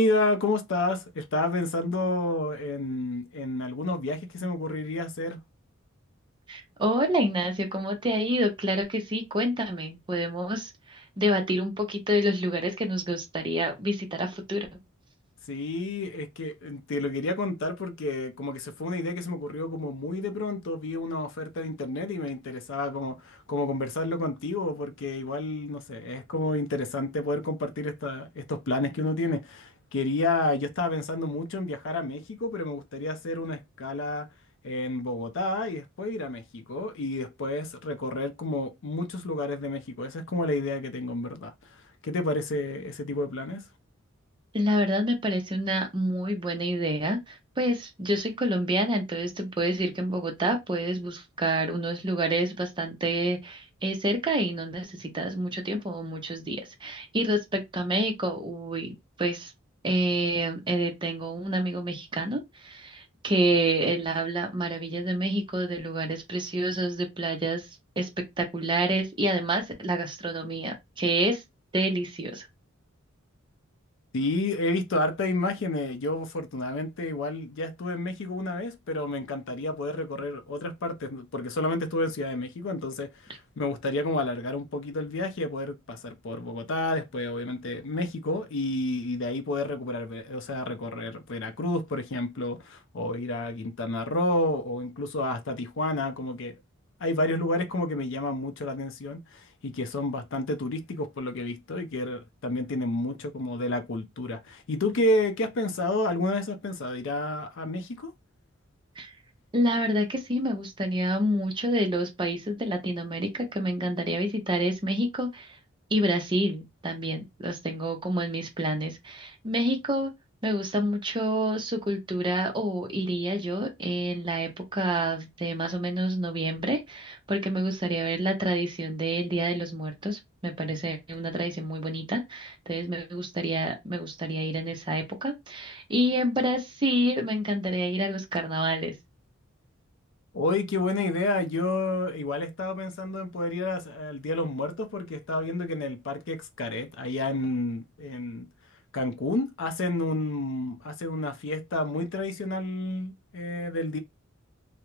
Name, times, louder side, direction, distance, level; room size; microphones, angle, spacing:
voice 1, 0.0-5.4 15.5-34.3 34.6-41.5 42.0-43.6 74.1-96.5 97.0-108.1 140.3-148.5 148.9-154.0, left 2 dB, 65° left, 0.5 m, -30 dB
voice 2, 6.5-14.7 44.5-59.5 59.8-67.7 68.0-68.1 68.4-71.4 71.7-72.5 109.0-109.1 109.5-115.6 115.9-120.1 120.4-138.9, right 1 dB, 25° right, 0.6 m, -28 dB
2.4 x 2.0 x 2.9 m
head